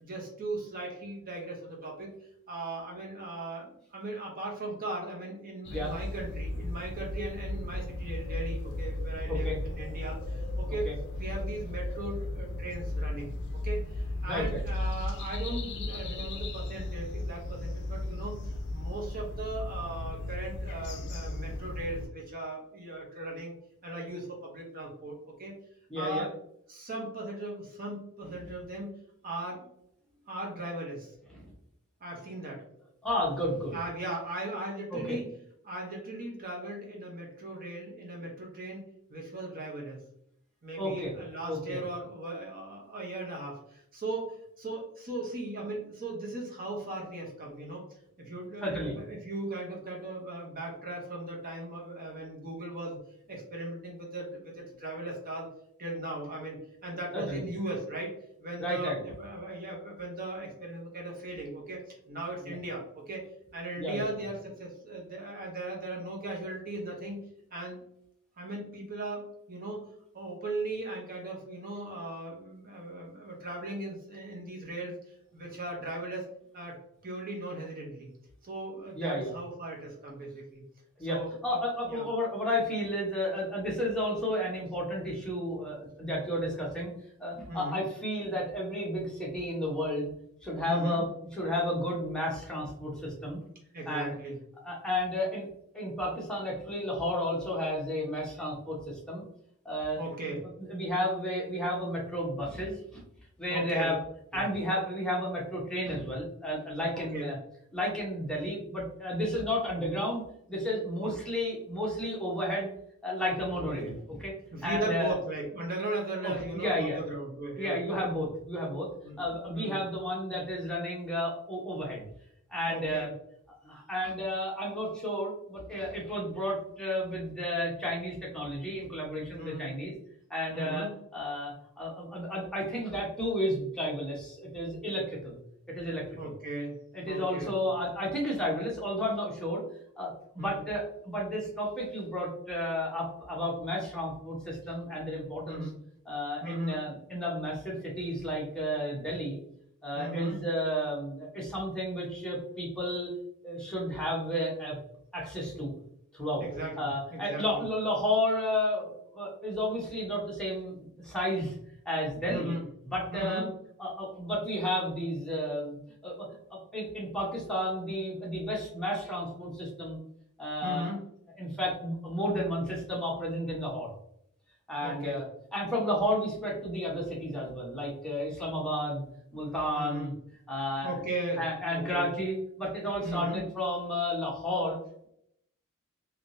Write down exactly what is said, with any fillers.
just to slightly digress from the topic, uh, I mean, uh, I mean, apart from cars, I mean, in, in Yeah. my country, in my country and, and in my city, Delhi, okay, where I live Okay. in India, okay, Okay. we have these metro uh, trains running, okay, Right. and Right. uh, I don't uh, remember the percentage, exact percentage, but you know, most of the uh, current uh, uh, metro rails which are uh, running and are used for public transport, okay, Yeah. uh, Yeah. some percentage of some percentage of them are are driverless. I've seen that. Ah, good. Good. Uh, yeah, I, I literally, Okay. I literally traveled in a metro rail in a metro train which was driverless. Maybe Okay. uh, last year Okay. or uh, a year and a half. So, so, so see, I mean, so this is how far we have come. You know, if you uh, Certainly. if you kind of kind of uh, backtrack from the time of, uh, when Google was experimenting with the with its driverless cars till now. I mean, and that was in Certainly. U S, right? When Right. the Right. uh, uh, yeah, when the experiment was kind of failing. Okay, now it's Yeah. India. Okay, and in Yeah. India, Yeah. they are success. Uh, there, are, there are there are no casualties, nothing, and I mean people are you know openly and kind of you know uh, uh, uh, traveling in in these rails which are driverless, uh, purely non-hesitantly. So uh, Yeah. that's Yeah. how far it has come basically. Yeah. So Uh, uh, uh, yeah, what, what I feel is uh, uh, this is also an important issue uh, that you're discussing. Uh, I I mm-hmm, feel that every big city in the world should have a mm-hmm, should have a good mass transport system, and exactly. uh, and uh, in in Pakistan, actually, Lahore also has a mass transport system. Uh, Okay, we have a, we have a metro buses where they have, okay, and we have we have a metro train as well, uh, like in okay, uh, like in Delhi, but uh, this is not underground. This is okay. mostly mostly overhead, uh, like the monorail. Okay, We and have uh, both, like underground as well as okay, you know yeah, above yeah, the ground. So, yeah, yeah. you have both. You have both. Uh, we Mm-hmm. have the one that is running uh, o- overhead, and uh, Okay, and uh, I'm not sure, but uh, it was brought uh, with the Chinese technology in collaboration with the mm-hmm, Chinese, and uh, mm-hmm. uh, uh, uh, I think that too is driverless. It is electrical. It is electrical. Okay, It is okay. also, I, I think it's driverless, although I'm not sure. Uh, but Mm-hmm, uh, but this topic you brought uh, up about mass transport system and their importance mm-hmm, uh, in mm-hmm, uh, in the massive cities like uh, Delhi uh, is mm-hmm. um, is something which uh, people uh, should have uh, uh, access to throughout. Uh, Exactly, and La- exactly. La- Lahore uh, uh, is obviously not the same size as Delhi, Mm-hmm, but mm-hmm. um, uh, uh, but we have these um, uh, uh, uh, in, in Pakistan the the best mass transport system. Uh, Mm-hmm. in fact, m- more than one system are present in Lahore, and Okay. uh, and from Lahore we spread to the other cities as well, like uh, Islamabad, Mm-hmm. Multan, uh, Okay. and, and Okay. Karachi. But it all Mm-hmm. started from uh, Lahore,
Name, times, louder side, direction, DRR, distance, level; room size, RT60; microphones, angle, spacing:
voice 1, 0.0-2.1 2.5-10.9 11.1-23.5 23.8-25.5 25.9-26.3 26.7-28.9 29.2-29.7 30.3-31.1 32.0-32.6 33.7-35.3 35.6-38.8 39.1-40.0 40.6-47.8 48.2-53.0 53.3-55.5 55.8-58.1 58.4-63.3 63.5-67.2 67.5-67.8 68.4-69.8 70.1-74.9 75.3-76.2 76.5-76.8 77.0-78.1 78.4-80.6 81.0-82.0 87.5-87.8 90.7-91.0 93.7-94.4 100.0-100.5 103.5-103.9 104.3-104.5 106.9-107.4 111.0-111.1 113.5-113.9 114.5-118.0 119.0-119.2 119.5-119.8 122.7-123.1 129.4-129.7 130.5-130.9 136.2-136.8 137.0-137.7 140.4-140.6 145.4-145.8 146.4-146.8 149.9-150.4 156.4-157.6 162.3-162.6 163.1-163.5 170.6-171.0 174.8-175.2 179.7-180.2 180.8-181.4 181.7-182.1 183.0-183.4, right 2 dB, 40° right, -1 dB, 0.8 m, -38 dB
sound 1, 5.6-22.1, left 1 dB, 55° left, 0.4 m, -35 dB
voice 2, 14.3-14.6 25.9-26.2 31.3-31.5 33.0-33.8 34.9-35.2 40.8-41.1 41.5-41.8 48.6-49.0 57.1-57.4 58.6-59.0 62.4-62.6 63.8-64.1 78.9-79.3 81.0-81.2 81.4-86.9 87.2-90.1 90.4-93.4 93.9-94.2 94.6-95.5 95.7-99.3 99.6-100.0 100.7-103.0 103.4-104.0 104.3-107.4 107.7-110.2 110.5-112.7 113.0-114.3 114.6-115.1 116.2-117.0 117.6-118.9 119.2-122.1 122.5-123.1 123.6-129.9 130.3-135.4 135.7-136.3 136.9-139.6 140.0-145.6 146.1-149.4 149.8-153.1 153.4-154.8 155.1-155.7 156.1-156.4 156.8-161.5 161.8-162.5 162.9-163.5 163.8-165.8 166.0-170.0 170.4-170.9 171.4-173.9 174.7-175.2 175.5-179.0 179.3-180.1 180.5-180.9 181.4-184.8, equal, 5° left, -4 dB, 1.0 m, -32 dB
3.5 x 2.8 x 2.6 m, 0.71 s
head